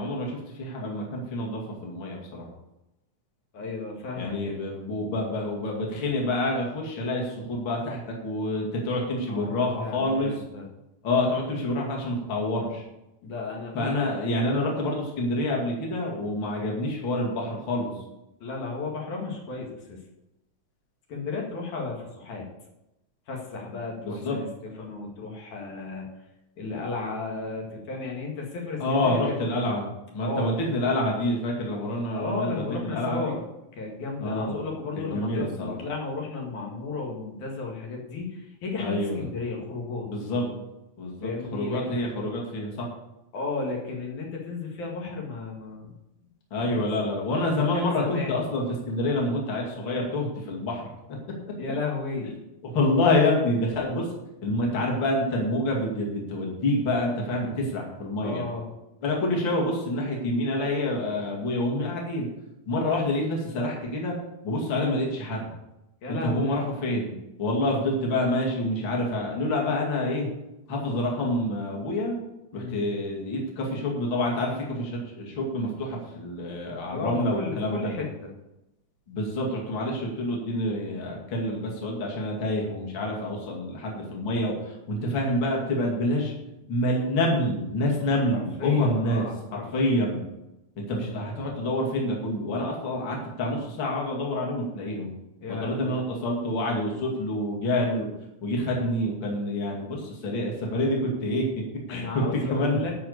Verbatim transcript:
عمري ما شفت فيه حق مكان فيه نظافة في المية بصراحة. ايوه فاهم. يعني ب- وب- ب- وب- بتخنق بقى، اجي اخش الاقي الصخور بقى تحتك، وانت تقعد تمشي اه بالراحة ده خالص. جامد ده. اه، تقعد تمشي بالراحة عشان ما تتعورش. ده انا بص. فانا يعني انا رحت برضو اسكندرية قبل كده، وما عجبنيش حوار البحر خالص. لا لا، هو بحرها مش كويس اساسا. اسكندريه تروح فسحات، تفسح بقى، تروح سان بالظبط. ستيفانو، تروح آه، القلعه، تفهم يعني، انت تسافر اه، اسكندريه رحت كده. القلعة، ما انت اه وديتني القلعة دي، فاكر لما رحنا لما اه انت لما وديتني رحنا القلعة سوا دي. كانت جامده. انا عاوز اه، اقول لك برضو كانت لما جميلة طل... لما الصراحة. طلعنا ورحنا المعموره والمنتزه والحاجات دي، هي دي حلاوه ايوه، اسكندريه، خروجات. بالظبط. بالظبط، فاهمني؟ خروجات، هي لكن خروجات فيها صح. اه لكن ان انت تنزل فيها بحر ما, ما... ايوه، كانت لا لا، وانا زمان كانت مره تهت زمان. اصلا في اسكندريه لما كنت عيل صغير، تهت في البحر. يا لهوي. والله يا ابني دخل، بص، الم... انت عارف بقى، انت الموجه بت... بتوديك بقى، انت فاهم، بتسرح في الميه. اه فانا كل شويه ببص ناحيه يمين، الاقي آه، ابويا وامي قاعدين. مره واحده لقيت نفسي سرحت كده، ببص عليهم ما لقيتش حد. يا قلت طب هم لهوي. راحوا فين؟ والله فضلت بقى ماشي ومش عارف أ- لولا بقى انا ايه، حافظ رقم آه، ابويا. رحت مم. لقيت كافي شوب، طبعا انت عارف في كافي شوب شوب مفتوحه في ال- على اه في الرمله كل في والكلام كل ده. حته. بالظبط، رحت معلش قلت له اديني اتكلم بس والدي، عشان انا تايه ومش عارف اوصل لحد في الميه و... وانت فاهم بقى، بتبقى البلاج مل... نمل، ناس نمل، حرفيا امم اه ناس حرفيا. انت مش هتقعد تدور فين ده كله، وانا اصلا قعدت بتاع نص ساعه اقعد ادور عليهم مش لاقيهم. يا فاضطريت ان انا لهوي. اتصلت، وقعد يوصف له وجال، وجي خدني، وكان يعني بص، السريع السفريه دي كنت ايه. انا كنت عاوز كمان. اقول لك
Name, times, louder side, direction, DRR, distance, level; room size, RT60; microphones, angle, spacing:
voice 1, 0.0-2.5 4.2-10.3 11.0-12.8 13.7-18.0 24.0-24.4 28.8-29.8 30.1-33.4 34.2-34.6 34.9-35.7 38.8-39.3 40.1-40.5 41.0-42.9 46.5-50.9 52.7-54.1 54.4-58.4 59.0-62.3 62.7-64.2 64.4-65.5 66.2-67.1 67.4-70.3 70.7-72.2 72.5-77.9 79.1-86.3 86.7-90.2 90.8-95.1 95.6-98.1 98.4-101.6 101.9-102.2 102.5-102.8, left 1 dB, 40° left, -1 dB, 2.7 m, -27 dB
voice 2, 3.5-4.6 9.3-10.7 13.2-14.1 18.4-20.0 21.1-22.5 23.3-24.5 24.8-26.2 26.6-29.6 30.2-30.6 30.8-30.9 32.1-33.4 33.7-40.6 41.2-41.8 43.3-45.9 46.6-46.8 47.5-48.4 51.6-52.3 58.2-58.7 66.0-66.6 72.5-72.9 76.9-78.3 85.0-85.2 88.3-90.1 90.9-91.1 95.4-96.0 101.9-102.9, left 3 dB, 75° left, -1 dB, 3.3 m, -34 dB
11.5 x 4.9 x 8.0 m, 0.91 s
omnidirectional pair, 3.5 m